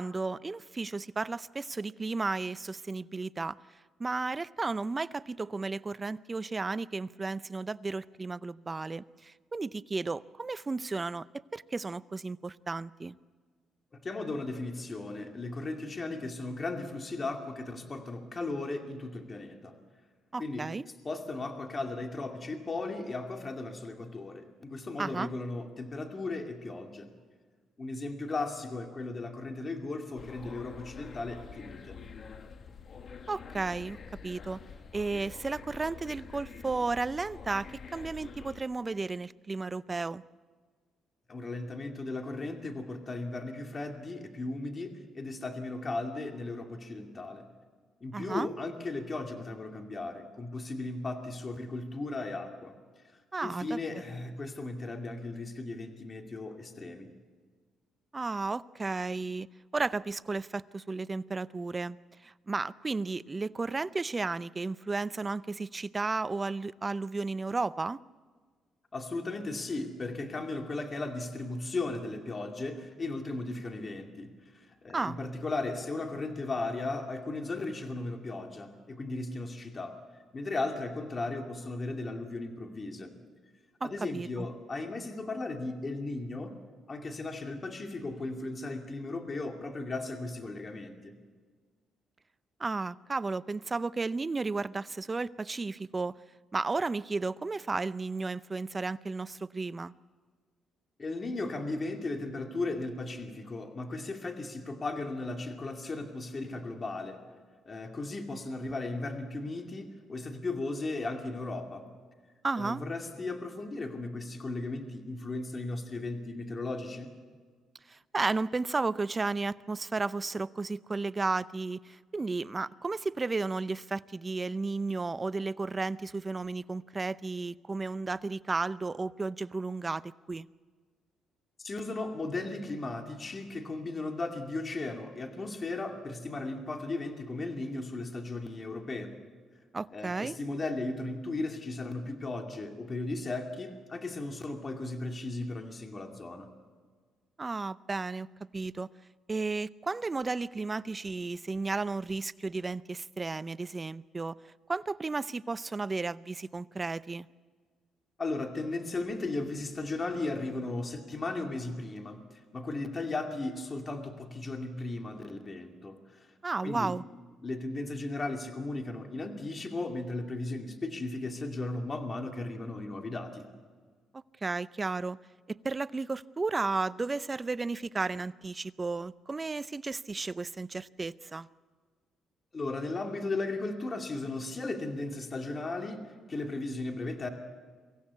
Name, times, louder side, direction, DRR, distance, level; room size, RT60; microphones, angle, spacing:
voice 1, 0.0-3.6 4.0-13.1 20.3-20.8 25.0-25.3 33.3-34.0 34.2-34.6 34.9-37.7 37.9-40.2 48.1-48.5 53.3-53.8 58.1-59.5 59.7-62.0 62.2-68.0 74.9-75.2 83.8-84.5 92.6-96.1 96.5-99.9 112.4-112.8 117.9-130.5 139.7-140.4 147.4-148.3 148.5-148.9 149.3-154.4 154.7-157.3 166.4-167.0 174.4-175.2 175.5-181.5, right 3 dB, 25° right, 17 dB, 0.6 m, -33 dB
voice 2, 14.0-19.8 20.4-20.7 21.0-27.1 27.8-32.0 41.3-47.5 48.0-52.7 53.4-57.1 68.9-80.0 80.3-83.1 83.8-86.5 86.9-91.1 101.0-107.2 107.7-111.8 112.6-117.1 131.6-139.1 139.9-146.5 158.2-166.3 166.6-166.9 167.4-173.4 182.5-187.3, left 2 dB, 35° left, 4 dB, 2.5 m, -36 dB
sound 1, 30.2-38.6, left 5 dB, 50° left, 1.3 m, -47 dB
24.0 x 16.0 x 8.3 m, 1.5 s
cardioid pair, 90°, 0 cm